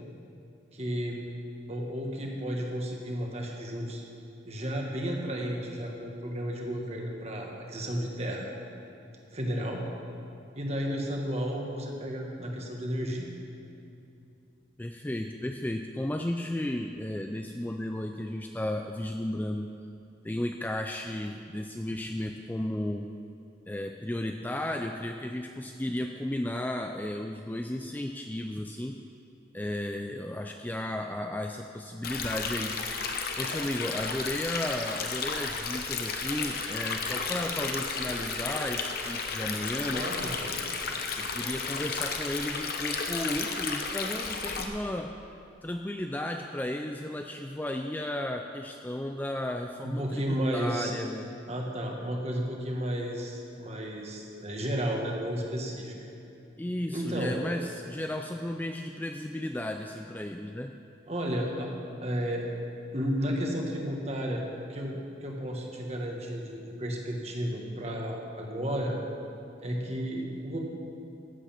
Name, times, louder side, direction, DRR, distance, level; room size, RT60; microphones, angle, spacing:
voice 1, 0.7-1.3 1.7-4.0 4.4-8.5 9.3-9.8 10.5-13.3 39.9-40.6 49.8-50.9 51.5-55.9 56.9-57.4 61.1-61.7 62.0-62.5 62.9-64.4 64.7-69.0 69.6-70.6, equal, 35° right, 0 dB, 1.6 m, -33 dB
voice 2, 14.8-19.7 20.2-23.1 23.7-29.0 29.5-32.7 33.4-40.1 41.2-45.1 45.6-51.3 56.6-60.7, left 1 dB, 10° left, 4 dB, 0.3 m, -34 dB
Stream, 32.0-44.6, left 5 dB, 50° left, 1.0 m, -33 dB
14.5 x 8.3 x 5.9 m, 2.7 s
head